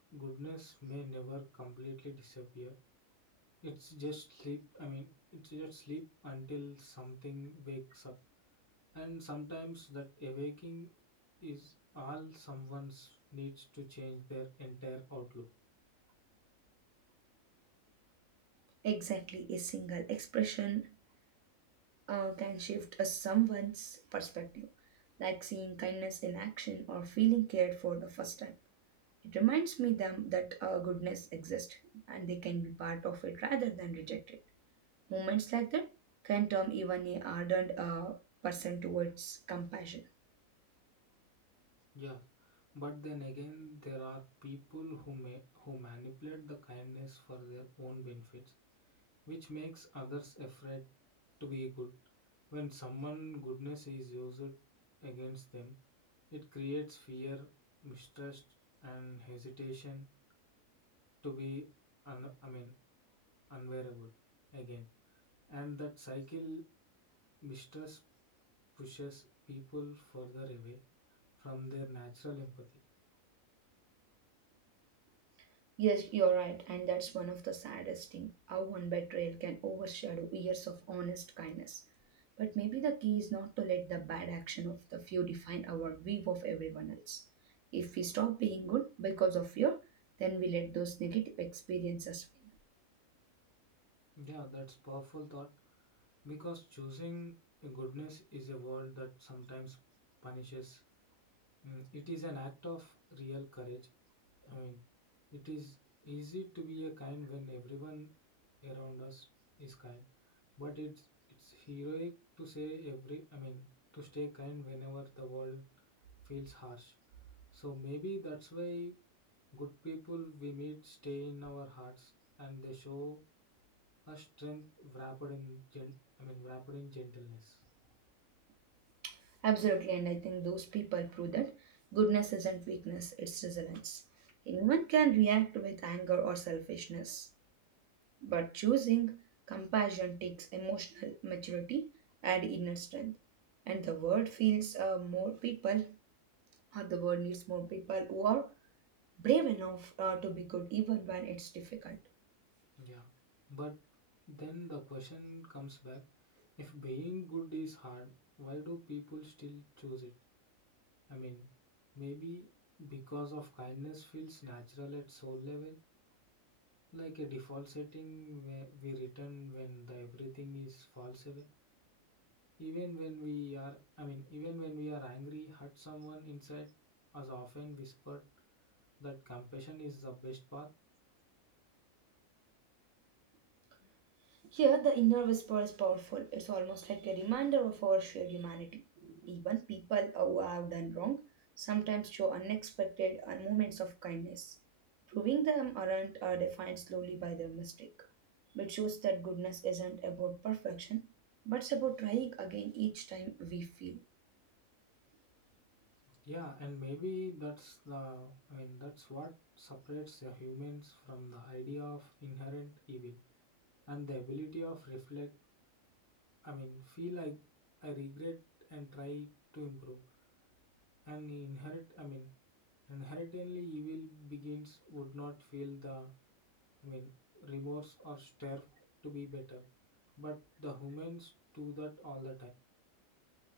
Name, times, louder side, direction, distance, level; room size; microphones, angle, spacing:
voice 1, 0.1-2.7 3.6-8.1 8.9-10.9 11.4-15.4 41.9-48.4 49.3-50.8 51.4-51.9 52.5-54.5 55.0-55.7 56.3-57.5 57.8-58.4 58.8-60.1 61.2-61.6 62.0-62.7 63.5-64.1 64.5-64.9 65.5-66.6 67.4-68.0 68.8-70.8 71.4-72.6 94.2-95.5 96.2-97.3 97.6-99.8 100.2-100.8 101.6-103.8 104.4-104.8 105.3-105.8 106.0-108.1 108.6-109.3 109.6-110.0 110.6-111.1 111.4-113.7 113.9-115.6 116.2-116.9 117.5-118.9 119.5-122.1 122.4-123.2 124.1-125.9 126.2-127.6 152.8-153.1 153.5-153.8 154.3-156.0 156.6-158.1 158.4-160.1 161.1-161.5 161.9-162.5 162.8-165.8 166.9-171.4 172.6-176.7 177.1-178.2 179.0-180.7 183.8-183.9 206.2-209.3 209.6-213.2 213.9-215.3 216.4-217.4 217.8-218.4 218.7-219.3 219.5-220.0 221.1-222.3 222.9-226.1 226.8-229.6 230.2-232.5, left 1 dB, 15° left, 0.6 m, -45 dB
voice 2, 18.8-20.9 22.1-24.7 25.2-28.5 29.2-31.8 32.1-34.4 35.1-35.9 36.2-38.2 38.4-40.0 75.8-81.8 82.4-87.2 87.7-89.8 90.2-92.5 129.0-129.2 129.4-131.6 131.9-134.0 134.5-137.3 138.2-139.2 139.5-141.9 142.2-143.1 143.7-145.9 146.7-148.5 149.2-152.0 184.5-191.2 191.6-194.5 195.1-197.9 198.5-201.0 201.4-204.0, right 8 dB, 85° right, 1.1 m, -35 dB
3.2 x 2.7 x 2.4 m
omnidirectional pair, 1.4 m